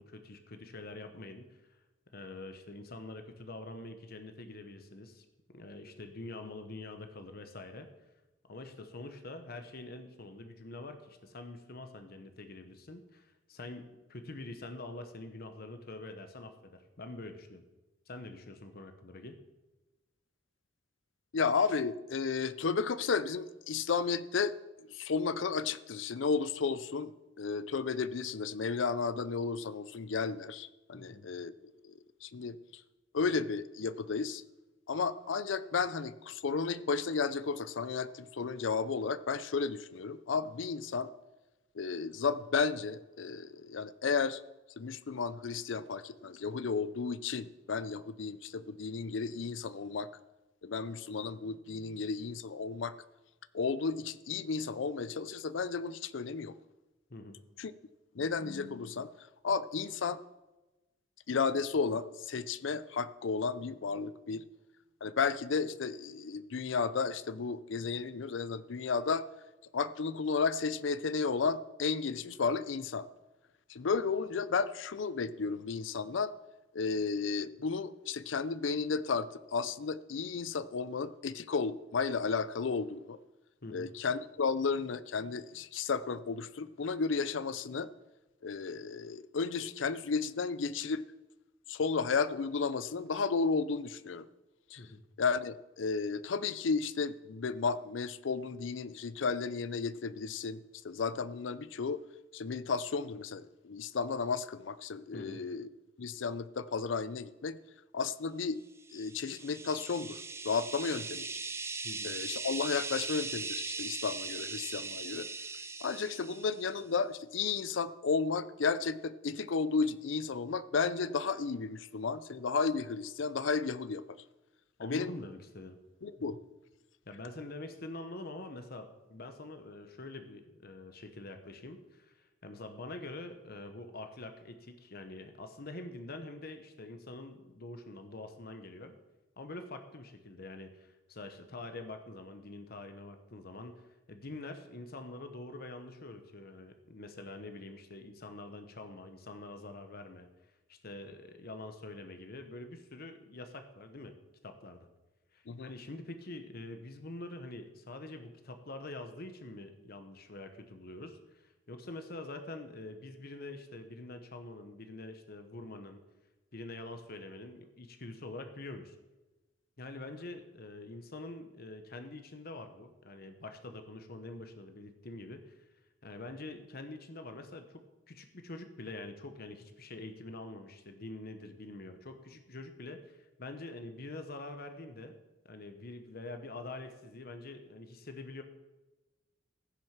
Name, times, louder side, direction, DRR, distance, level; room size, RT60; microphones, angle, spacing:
voice 1, 0.0-1.6 2.1-7.9 8.5-17.6 18.1-19.4 30.9-31.3 57.1-57.4 83.6-83.9 94.8-95.0 105.1-105.4 111.8-112.1 124.8-125.8 126.2-126.4 127.1-139.0 139.4-143.8 144.1-150.3 150.7-154.1 154.4-154.9 155.3-166.0 166.5-169.0 169.8-175.5 176.0-185.2 185.4-188.4, left 2 dB, 55° left, 7 dB, 1.1 m, -45 dB
voice 2, 21.3-24.6 24.9-27.1 27.4-31.5 32.2-32.6 33.1-34.4 34.9-41.1 41.8-44.4 44.8-50.1 50.6-52.9 53.5-56.5 57.6-57.7 58.2-59.1 59.4-60.2 61.3-64.4 65.0-69.3 69.7-73.1 73.7-76.3 76.7-83.2 83.7-87.9 88.4-91.0 91.7-94.2 94.7-94.8 95.2-102.0 102.3-105.7 106.0-107.6 107.9-108.6 108.9-111.3 112.0-115.3 115.8-124.0 124.8-125.1 126.0-126.4 155.5-155.7, left 5 dB, 80° left, 16 dB, 0.5 m, -33 dB
sound 1, 108.9-116.7, right 4 dB, 15° right, 0.6 m, -40 dB
15.0 x 6.3 x 5.9 m, 1.1 s
head